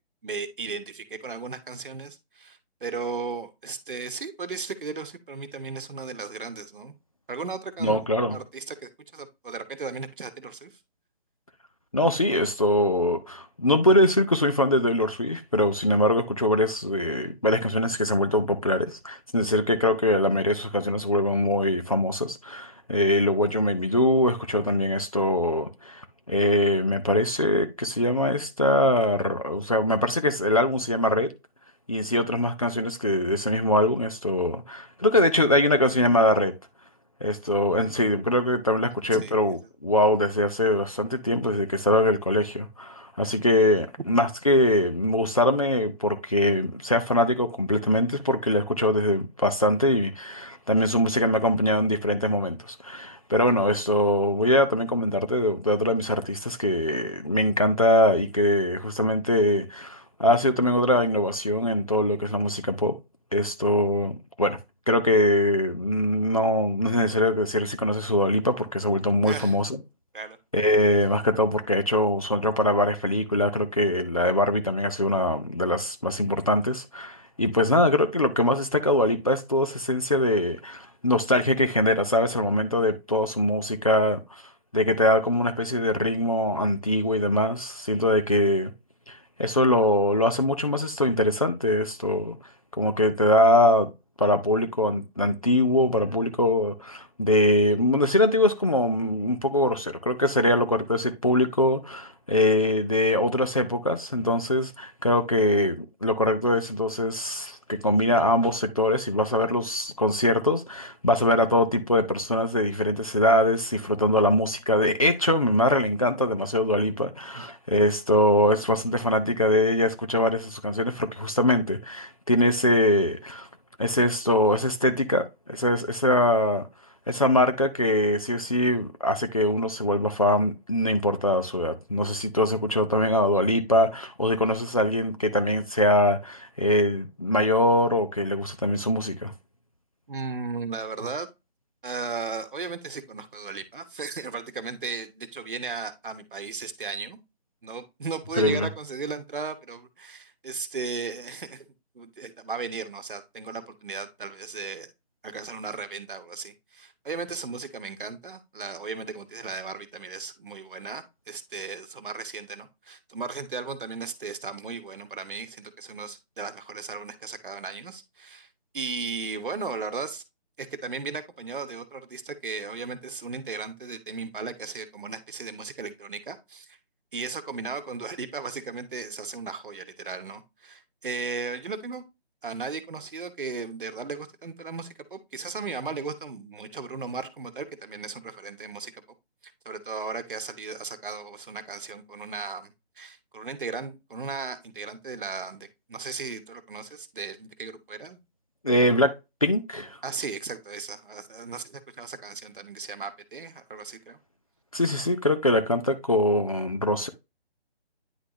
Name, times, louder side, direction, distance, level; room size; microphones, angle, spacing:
voice 1, 0.2-6.9 7.3-8.0 8.3-10.8 39.1-39.3 69.2-69.6 70.1-70.4 114.1-114.3 117.3-117.5 140.1-141.3 141.8-147.2 147.6-151.7 151.9-154.9 155.2-168.5 168.7-170.2 170.6-176.8 177.1-182.0 182.4-189.0 189.4-198.2 200.0-204.2, right 4 dB, 55° right, 1.1 m, -36 dB
voice 2, 7.8-8.4 11.9-31.3 31.9-36.5 37.2-62.9 63.3-64.6 64.9-69.8 70.5-84.4 84.7-88.7 89.1-92.4 92.8-93.9 94.2-123.5 123.8-125.2 125.5-126.6 127.1-139.3 148.4-148.7 198.6-199.1 199.4-200.0 204.7-207.1, left 1 dB, 35° left, 0.5 m, -23 dB
9.7 x 4.0 x 3.0 m
hypercardioid pair, 175°, 32 cm